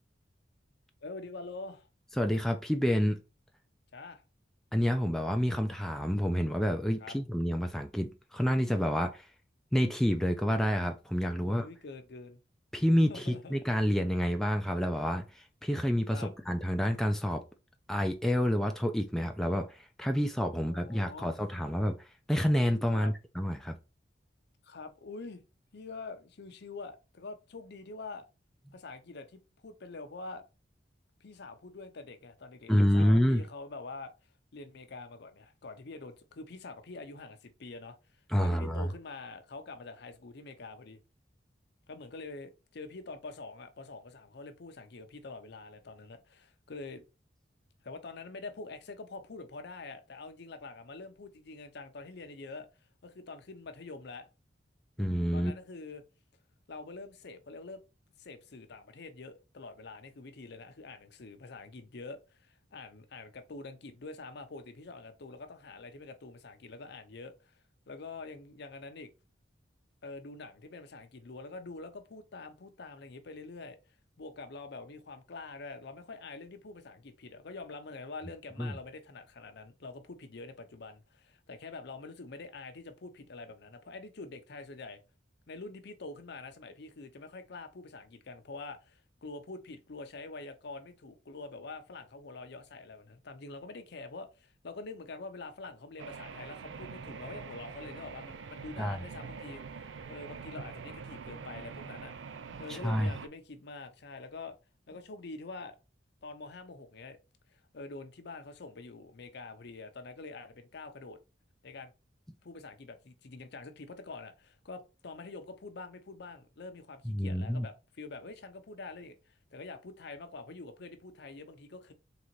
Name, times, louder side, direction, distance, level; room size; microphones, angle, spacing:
voice 1, 1.0-1.9 3.9-4.2 7.0-7.1 11.4-12.4 13.1-13.6 16.1-16.3 20.5-21.4 22.9-23.1 24.6-25.4 25.7-28.2 28.7-30.4 31.2-34.1 34.5-38.0 38.4-41.0 41.9-47.0 47.8-52.7 53.0-54.3 55.3-56.0 56.7-57.8 58.2-67.6 67.9-69.1 70.0-73.8 74.2-85.0 85.5-104.6 104.9-105.8 106.2-107.2 107.5-111.2 111.6-111.9 112.4-121.9, left 3 dB, 65° left, 0.6 m, -45 dB
voice 2, 2.2-3.2 4.7-9.2 9.7-11.7 12.7-17.4 17.9-22.0 22.3-23.8 32.7-33.4 38.3-38.9 55.0-55.5 78.6-78.7 98.8-99.0 102.7-103.1 117.1-117.7, equal, ahead, 0.4 m, -28 dB
sound 1, 96.0-103.3, right 5 dB, 85° right, 0.4 m, -44 dB
3.9 x 3.3 x 3.0 m
head